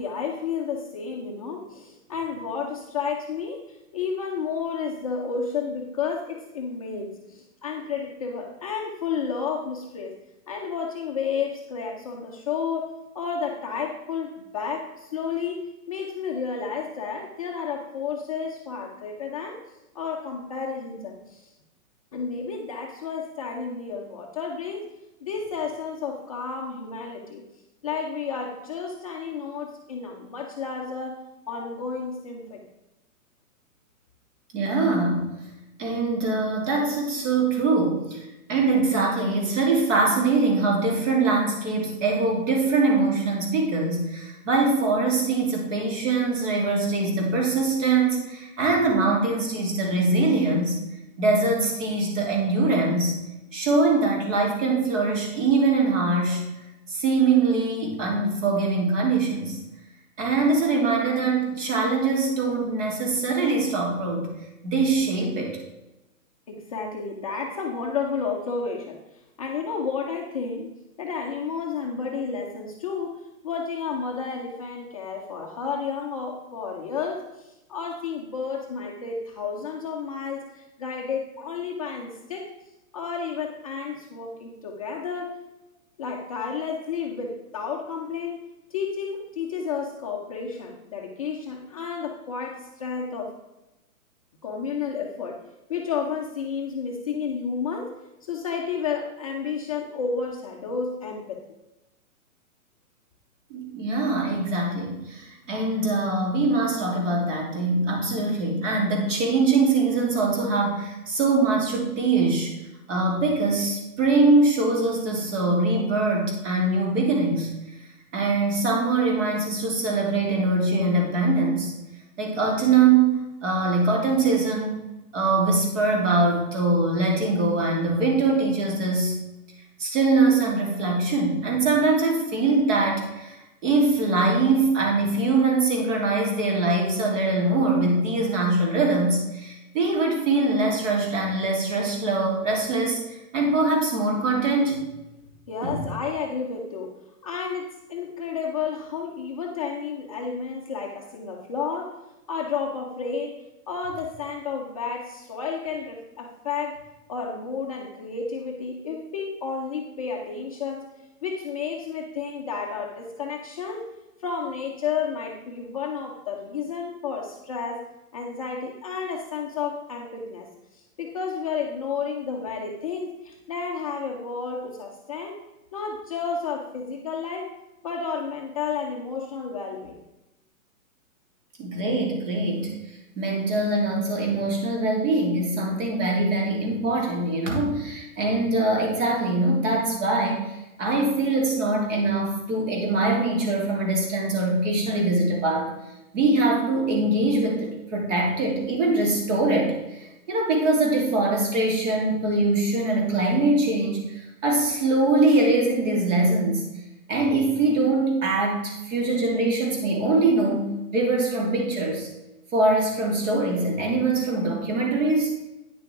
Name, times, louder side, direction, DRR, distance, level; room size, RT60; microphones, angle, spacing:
voice 1, 0.0-10.2 10.5-19.6 19.9-21.5 22.1-24.9 25.2-27.4 27.8-32.7 66.5-69.0 69.4-82.5 82.9-85.4 86.0-88.4 88.7-93.4 94.4-95.4 95.7-97.9 98.2-101.4 145.5-147.0 147.2-152.0 152.3-153.4 153.7-156.8 157.1-160.9 161.2-163.9 164.2-167.9 168.1-175.4 175.7-177.5 177.8-180.0, left 5 dB, 25° left, 0 dB, 0.6 m, -31 dB
voice 2, 34.5-35.4 35.8-38.2 38.5-50.8 51.2-53.2 53.5-56.5 56.9-59.6 60.2-64.3 64.6-65.5 103.5-112.5 112.9-117.5 118.1-121.7 122.2-124.8 125.1-129.1 129.8-144.8 145.6-145.8 181.6-182.7 183.2-195.7 196.1-206.6 207.1-212.1 212.5-215.3, right 3 dB, 55° right, -1 dB, 3.4 m, -23 dB
9.4 x 6.5 x 4.6 m, 0.96 s
hypercardioid pair, 155°, 46 cm